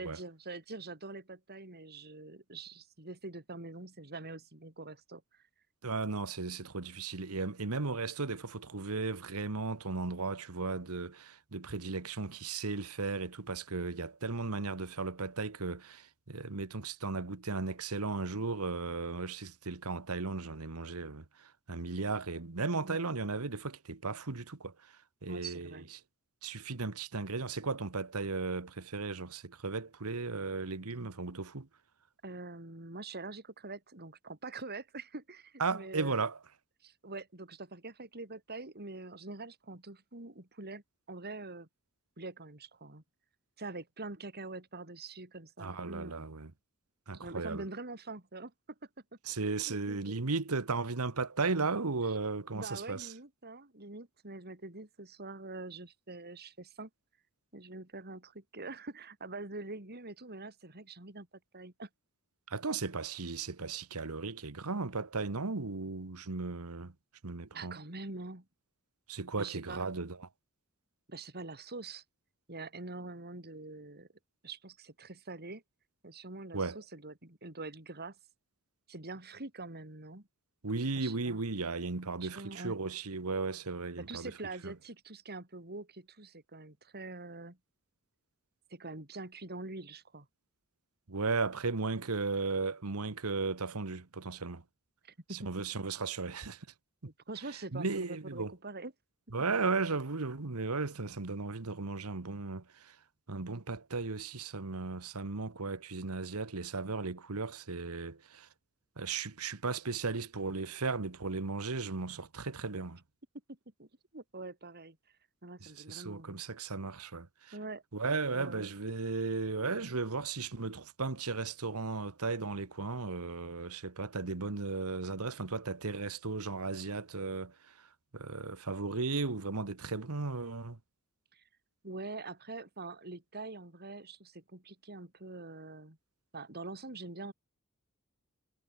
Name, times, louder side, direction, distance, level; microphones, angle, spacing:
voice 1, 0.0-5.4 22.8-23.0 25.3-25.9 32.2-36.3 36.8-41.7 42.2-43.0 43.6-46.3 47.1-48.5 49.5-50.2 52.5-56.9 57.5-61.3 61.5-61.9 67.5-68.5 69.4-69.9 71.1-72.0 72.5-74.1 74.4-75.6 76.0-78.2 78.9-80.3 81.0-81.4 82.2-82.8 84.0-87.6 88.7-90.3 95.0-95.5 97.0-98.9 113.5-115.0 115.4-116.4 117.5-117.8 118.3-118.7 131.3-131.4 131.8-136.0 136.3-137.3, right 3 dB, 45° right, 4.3 m, -45 dB
voice 2, 5.8-24.7 25.2-25.8 26.4-31.7 35.6-36.4 45.6-46.5 47.1-47.6 49.3-53.1 62.5-66.9 67.2-67.8 69.1-70.2 76.5-76.8 80.6-84.3 84.6-84.7 91.1-94.6 95.3-96.7 97.7-98.5 99.3-103.0 103.3-108.5 109.0-113.0 115.6-117.5 117.9-127.9 128.1-130.8, right 4 dB, 85° right, 1.3 m, -36 dB
head